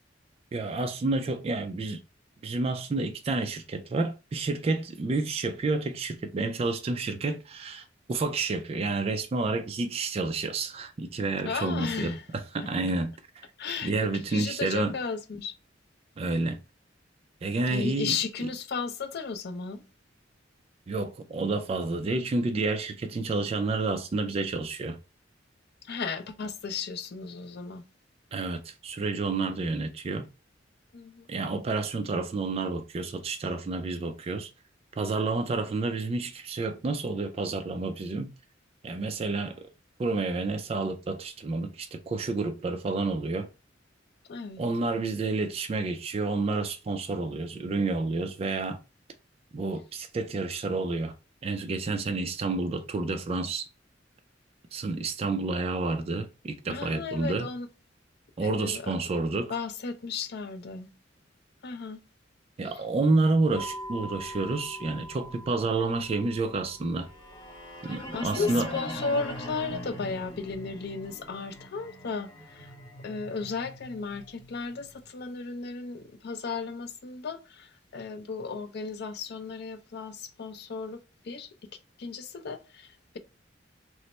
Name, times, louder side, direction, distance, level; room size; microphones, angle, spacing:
voice 1, 0.5-2.0 2.4-13.5 13.8-15.0 16.2-16.6 17.4-18.1 20.9-25.0 28.3-30.3 31.3-34.5 35.0-38.3 38.8-39.7 40.0-43.5 44.6-48.8 49.5-51.1 51.4-53.7 54.7-57.5 58.4-59.5 62.6-67.1 67.8-68.7, right 3 dB, 30° right, 0.3 m, -29 dB
voice 2, 11.4-12.3 12.6-12.7 13.6-15.5 17.7-19.8 25.8-27.8 30.9-31.3 44.3-44.7 56.6-57.7 58.4-59.0 59.5-60.9 61.6-62.0 62.6-62.7 67.9-72.7 73.0-81.7 82.0-83.2, left 5 dB, 55° left, 0.4 m, -35 dB
sound 1, 63.5-70.5, equal, 85° left, 0.8 m, -45 dB
sound 2, 67.0-75.1, equal, 25° left, 0.7 m, -41 dB
3.1 x 2.0 x 4.1 m
head